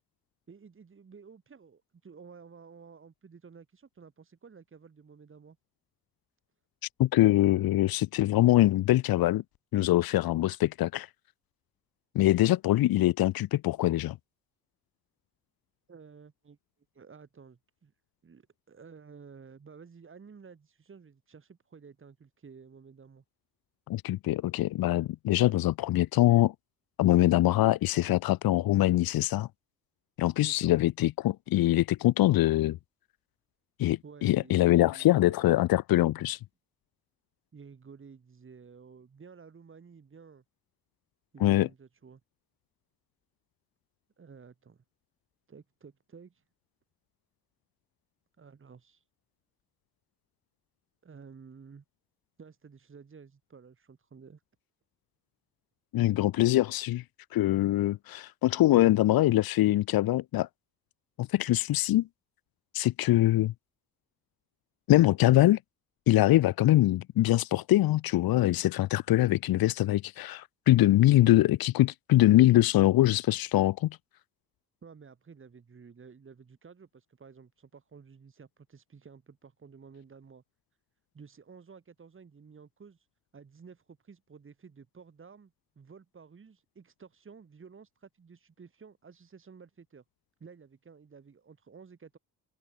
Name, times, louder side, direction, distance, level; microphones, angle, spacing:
voice 1, 0.5-5.6 15.9-16.6 16.9-17.9 18.2-23.2 30.5-30.7 34.0-35.3 37.5-40.4 41.3-42.2 44.2-44.8 45.5-46.4 48.4-49.0 51.0-51.8 52.4-54.4 74.8-80.4 81.1-83.1 83.3-90.0 90.4-92.2, right 5 dB, 35° right, 4.0 m, -52 dB
voice 2, 7.0-9.4 9.7-11.1 12.1-14.2 23.9-26.5 27.0-29.5 30.2-32.8 33.8-36.4 41.4-41.7 55.9-57.0 57.3-60.5 61.2-62.1 62.7-63.5 64.9-65.6 66.1-74.0, left 15 dB, 85° left, 0.7 m, -23 dB
wide cardioid pair, 140°, 35 cm